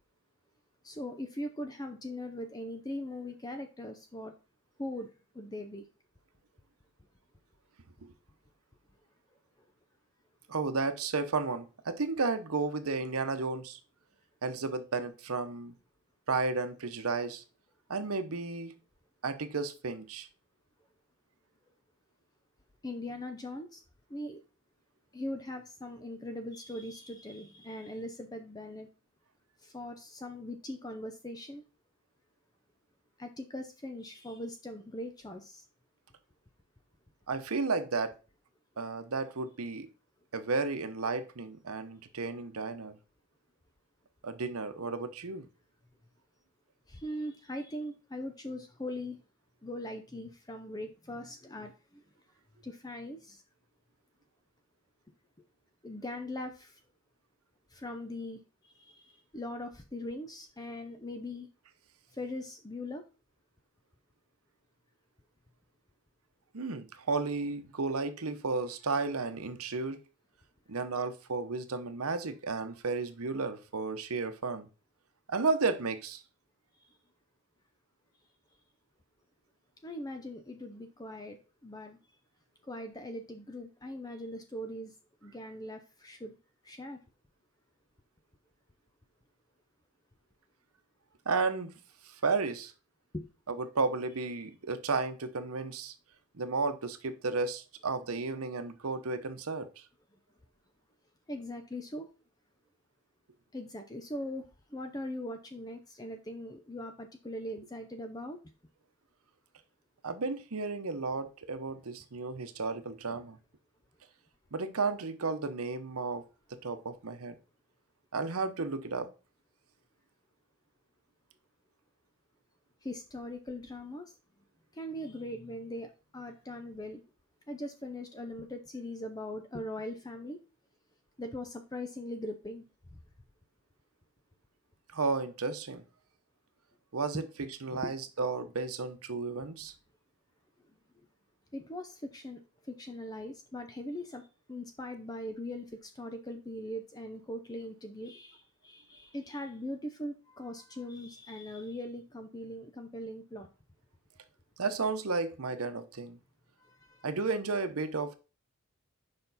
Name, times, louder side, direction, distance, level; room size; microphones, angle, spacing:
voice 1, 0.8-4.3 4.8-5.9 22.8-23.8 24.1-24.4 25.1-28.9 29.6-31.6 33.2-35.7 46.9-49.2 49.6-52.0 52.6-53.4 55.8-56.8 57.7-61.5 62.1-63.0 79.8-82.0 82.6-84.9 85.2-86.4 86.6-87.0 93.1-93.3 101.3-102.1 103.5-108.4 122.8-124.0 124.7-127.0 127.5-130.4 131.2-133.0 137.7-138.0 141.0-141.1 141.5-153.5 156.6-157.1, left 1 dB, 15° left, 0.6 m, -41 dB
voice 2, 10.5-13.8 14.4-15.7 16.3-17.4 17.9-18.7 19.2-20.3 37.3-38.2 38.8-39.9 40.3-43.0 44.2-45.5 66.5-70.0 70.7-74.7 75.3-76.2 91.3-91.7 92.0-92.7 93.5-95.9 96.3-99.7 110.0-113.4 114.5-116.2 116.5-117.4 118.1-119.1 134.9-135.8 136.9-139.7 154.6-156.2 157.0-158.2, right 4 dB, 80° right, 0.9 m, -33 dB
6.7 x 5.3 x 4.1 m
head